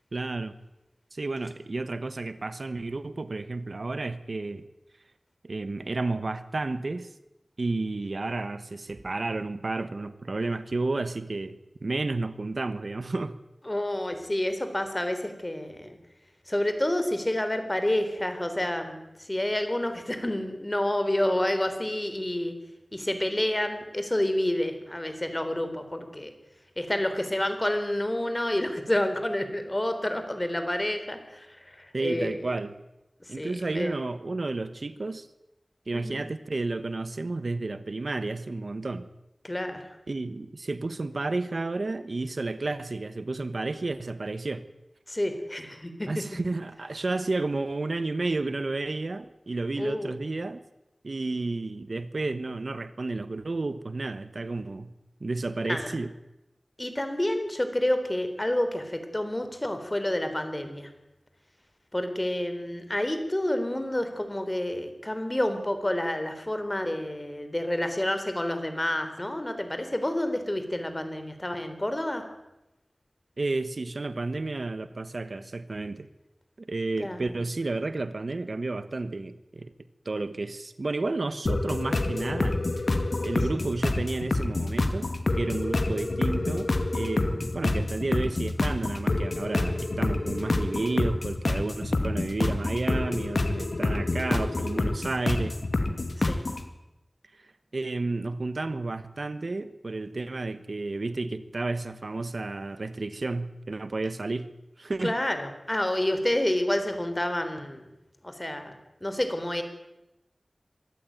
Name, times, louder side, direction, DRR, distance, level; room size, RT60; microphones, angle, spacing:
voice 1, 0.1-0.6 1.1-4.6 5.4-7.1 7.6-11.6 11.8-13.4 31.9-32.8 33.3-35.3 35.9-39.1 40.1-44.7 46.1-50.6 51.0-54.9 55.2-56.1 73.4-76.1 76.6-79.7 80.0-82.6 83.2-85.1 85.4-95.6 97.7-104.5 104.8-105.2, right 3 dB, 75° right, 13 dB, 1.2 m, -31 dB
voice 2, 13.7-15.9 16.5-22.5 22.9-26.3 26.8-32.4 33.3-33.9 35.9-36.3 39.4-39.9 45.1-46.2 49.8-50.2 55.7-55.9 56.8-60.9 61.9-72.2 77.0-77.4 83.5-83.7 96.2-96.4 105.0-107.9 108.2-108.8 109.0-109.6, left 1 dB, 25° left, 8 dB, 3.7 m, -29 dB
sound 1, 81.5-96.6, left 2 dB, 70° left, 2.1 m, -27 dB
23.5 x 13.5 x 9.2 m, 0.94 s
wide cardioid pair, 50°, 0 cm